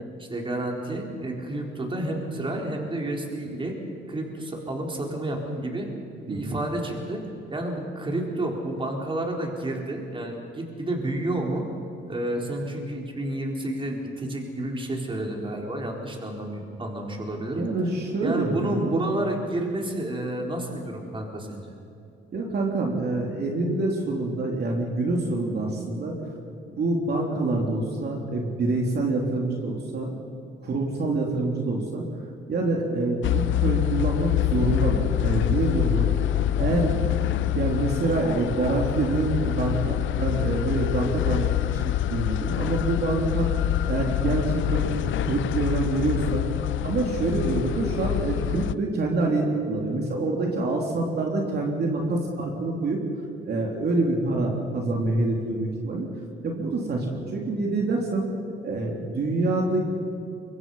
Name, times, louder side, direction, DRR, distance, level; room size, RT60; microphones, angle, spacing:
voice 1, 0.2-3.7 4.1-5.9 6.3-7.2 7.5-11.7 12.1-17.7 18.2-21.7, right 1 dB, 25° right, 0 dB, 4.2 m, -30 dB
voice 2, 6.3-6.6 17.5-19.0 22.3-26.1 26.8-30.1 30.6-32.0 32.5-36.1 36.6-37.0 37.5-41.8 42.1-43.5 43.9-46.4 46.8-53.0 53.5-56.1 56.4-58.2 58.6-59.9, right 2 dB, 55° right, 0 dB, 3.3 m, -26 dB
sound 1, 33.2-48.8, left 14 dB, 75° left, 0.6 m, -26 dB
24.0 x 22.5 x 5.6 m, 2.5 s
cardioid pair, 90°, 20 cm